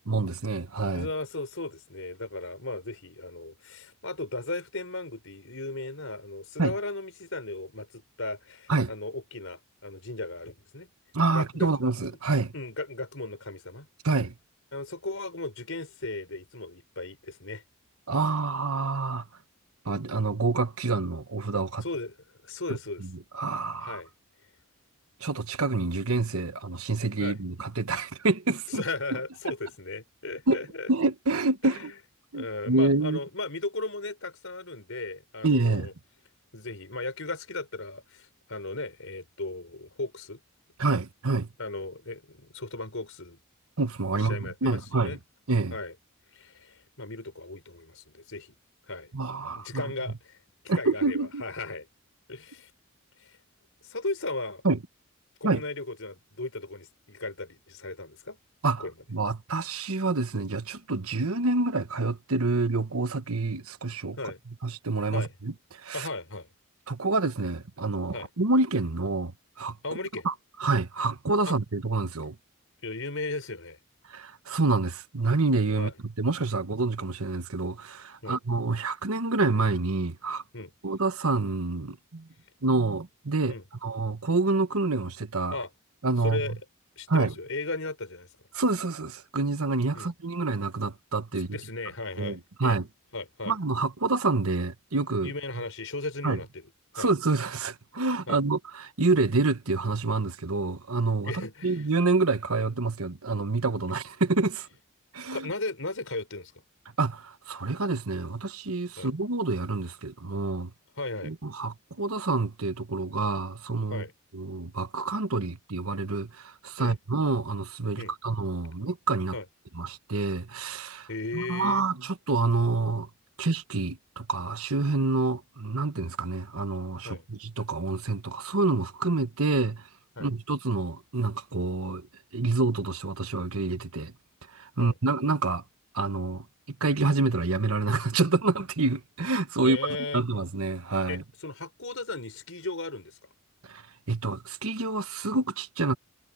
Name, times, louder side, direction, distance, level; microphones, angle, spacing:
voice 1, 0.1-1.1 6.6-6.7 8.7-8.9 11.1-12.5 14.0-14.3 18.1-19.3 19.8-21.8 23.3-24.0 25.2-28.8 29.4-29.5 30.5-30.6 30.9-31.9 32.3-33.2 35.4-35.9 40.8-41.5 43.8-45.2 45.5-45.7 49.1-49.8 50.7-51.4 54.6-54.8 55.4-55.6 58.6-64.2 64.6-66.1 66.9-69.3 69.6-69.8 70.2-70.3 70.6-72.4 74.1-80.4 80.8-82.3 82.6-83.5 83.8-85.5 86.0-86.6 87.1-87.3 88.5-91.6 92.2-92.9 93.5-95.3 96.2-96.4 96.9-104.7 105.1-105.5 107.0-110.7 111.2-114.0 114.3-119.3 119.7-123.1 123.4-129.8 130.2-132.1 132.3-134.1 134.5-135.6 135.9-139.8 140.1-141.2 143.7-143.8 144.1-145.9, right 3 dB, 80° right, 1.2 m, -27 dB
voice 2, 0.9-10.9 11.3-11.7 12.5-13.9 14.7-17.6 21.8-22.2 22.4-23.0 23.8-24.1 27.2-27.4 28.7-30.9 31.6-31.9 32.3-35.9 36.5-40.4 41.6-43.4 44.1-45.2 45.7-45.9 46.3-48.6 48.9-49.1 49.5-50.4 50.6-51.9 52.3-52.7 53.2-53.4 53.8-54.6 55.4-58.4 58.8-58.9 64.2-64.4 65.1-65.3 65.9-66.5 68.1-68.3 69.8-70.3 71.5-71.6 72.8-73.8 75.8-75.9 78.2-78.4 80.5-80.7 83.5-83.6 85.5-85.7 86.2-86.5 87.0-88.3 89.9-90.1 91.3-92.8 93.1-93.6 95.2-96.6 97.0-97.1 98.3-98.4 101.2-101.8 105.3-106.5 109.0-109.1 111.0-111.3 113.9-114.1 116.8-116.9 118.0-118.1 119.3-119.4 121.1-121.8 127.0-127.2 130.2-130.3 134.8-134.9 139.6-140.2 141.1-143.3, left 2 dB, 65° left, 5.3 m, -36 dB
head